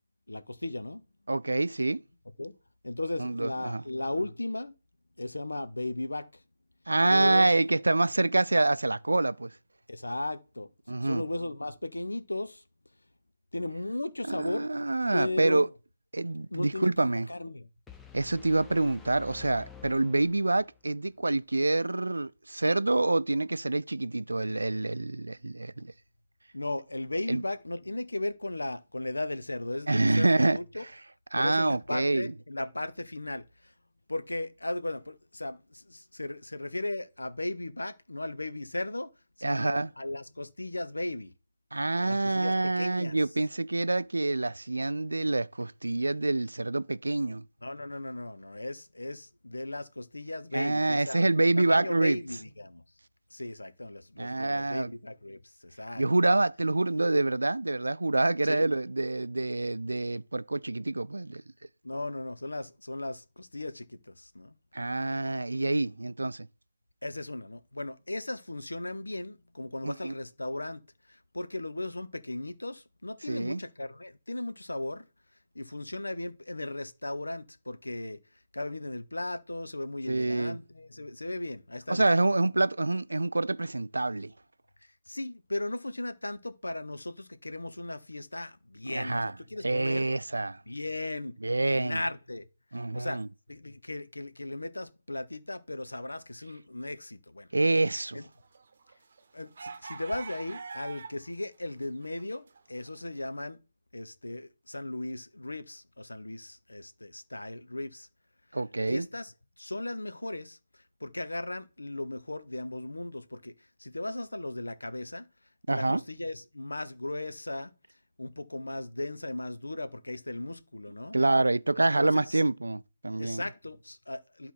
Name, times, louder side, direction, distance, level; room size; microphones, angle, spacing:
voice 1, 0.3-1.0 2.4-2.5 2.8-4.7 5.2-6.4 7.1-7.5 9.9-10.7 11.0-12.6 13.5-14.7 15.1-15.7 16.5-17.7 26.5-30.8 31.4-33.7 34.1-39.1 39.4-41.3 42.0-43.2 47.6-51.2 51.6-52.8 53.3-56.0 58.4-58.7 61.8-64.6 67.0-70.8 71.1-75.1 75.5-78.2 78.5-82.1 85.1-90.1 90.7-91.4 91.7-92.5 92.9-93.2 93.5-97.5 98.1-98.3 99.3-103.6 103.9-108.1 108.9-113.5 113.8-115.3 115.7-117.7 118.2-121.2 121.8-122.4 123.2-124.5, left 2 dB, 80° left, 0.7 m, -36 dB
voice 2, 1.3-2.0 3.2-3.8 6.9-9.5 10.9-11.2 14.3-15.7 16.1-17.3 18.1-25.9 27.3-27.4 29.9-30.6 31.3-32.3 39.4-39.9 41.7-47.4 50.5-52.2 54.2-54.9 56.0-61.4 64.7-66.5 69.8-70.1 73.3-73.6 80.1-80.6 81.9-84.3 88.8-89.3 89.6-90.6 91.4-92.0 92.7-93.3 97.5-98.2 108.5-109.1 115.7-116.0 121.1-123.4, right 2 dB, 75° right, 0.3 m, -27 dB
sound 1, 17.9-20.8, left 7 dB, 5° left, 0.6 m, -50 dB
chickens in coop, 98.1-101.3 101.7-103.0, right 4 dB, 50° right, 0.8 m, -44 dB
11.0 x 3.9 x 4.2 m
figure-of-eight pair, 145°, 0 cm